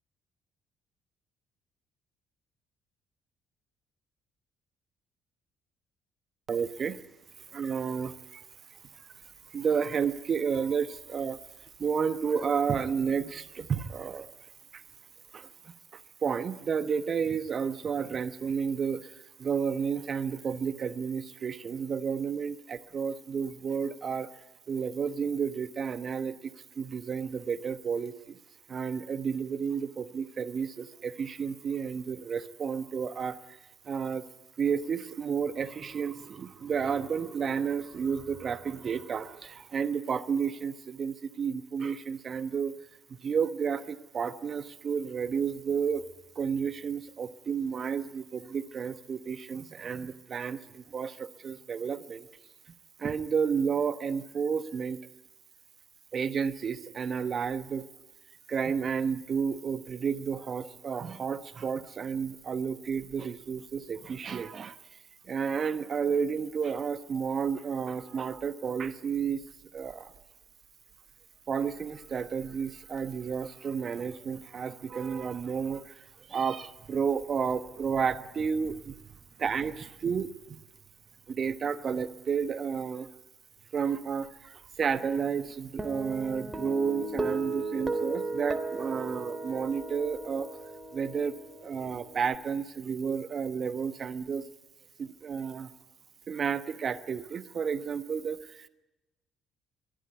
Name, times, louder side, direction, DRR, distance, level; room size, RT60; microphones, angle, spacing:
voice 1, 6.5-6.9 7.5-8.4 9.5-11.4 11.8-14.3 14.7-14.8 15.3-19.1 19.4-24.3 24.7-28.4 28.7-33.4 33.8-34.2 34.6-42.7 43.1-46.0 46.3-52.3 53.0-55.0 56.1-57.9 58.5-64.8 65.3-69.4 69.7-70.1 71.5-76.0 76.3-78.9 79.4-80.6 81.3-83.1 83.7-90.5 90.9-94.4 95.0-95.7 96.3-98.7, right 6 dB, 45° right, 13 dB, 1.2 m, -31 dB
Guitar, 85.8-92.4, right 2 dB, 20° right, 3.0 m, -36 dB
23.0 x 14.0 x 9.6 m, 1.0 s
hypercardioid pair, 50°, 0 cm